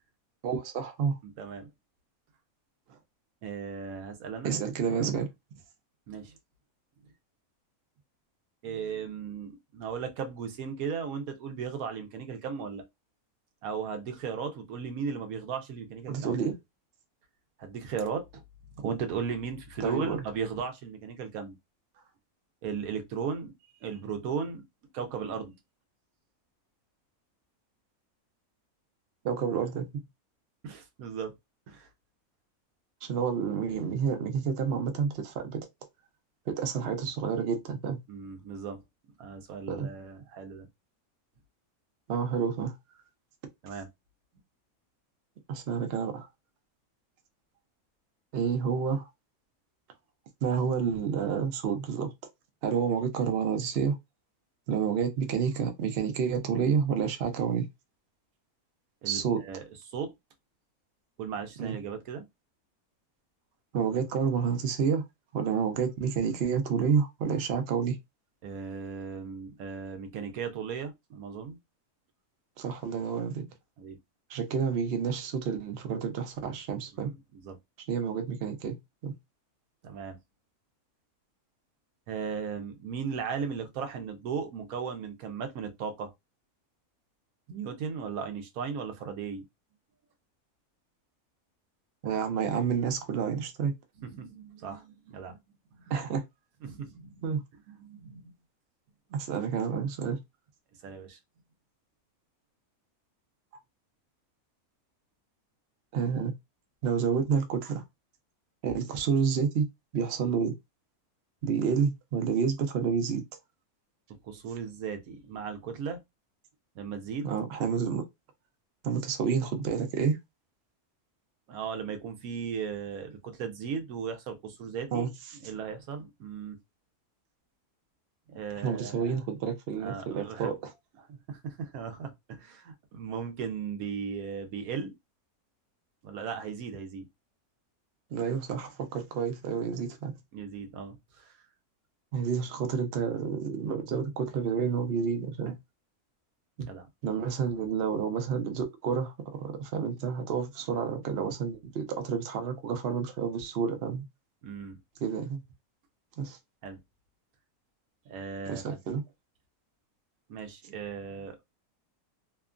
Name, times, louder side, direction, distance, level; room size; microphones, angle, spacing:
voice 1, 0.4-1.1 4.4-5.3 16.1-16.5 19.8-20.2 29.2-30.0 33.0-35.6 36.5-38.0 39.7-39.9 42.1-42.7 45.5-46.3 48.3-49.1 50.4-52.1 52.6-54.0 54.7-57.7 59.1-59.4 61.6-61.8 63.7-65.0 65.3-68.0 72.6-73.5 74.3-77.2 77.9-78.8 79.0-79.1 92.0-93.7 95.9-96.2 97.2-97.4 99.1-100.2 105.9-106.3 106.8-107.8 108.6-109.7 109.9-110.5 111.4-113.2 117.2-118.0 118.8-120.2 124.9-125.1 128.6-130.5 138.1-140.2 142.1-145.6 146.6-146.7 147.0-154.0 155.0-155.4 156.2-156.4 158.5-159.0, right 6 dB, 60° right, 0.7 m, -29 dB
voice 2, 1.2-1.7 3.4-4.5 6.1-6.4 7.0-7.1 8.6-12.8 13.6-16.4 17.6-18.4 18.8-21.5 22.6-23.5 23.8-24.6 24.9-25.5 30.6-31.3 31.7-31.9 38.1-38.8 39.2-40.7 43.6-43.9 59.0-60.1 61.2-62.2 68.4-71.6 73.8-74.0 77.0-77.6 79.8-80.2 82.1-86.1 87.5-89.4 94.0-95.4 95.8-96.0 96.6-97.4 97.7-98.3 100.8-101.2 114.2-116.0 116.7-117.3 121.5-125.1 125.4-126.6 128.3-129.2 129.8-130.5 131.0-134.9 136.0-137.1 140.3-141.4 146.6-146.9 154.4-154.8 156.6-156.8 158.1-158.8 160.3-161.4, right 6 dB, 75° right, 1.1 m, -36 dB
2.8 x 2.3 x 2.4 m
omnidirectional pair, 1.5 m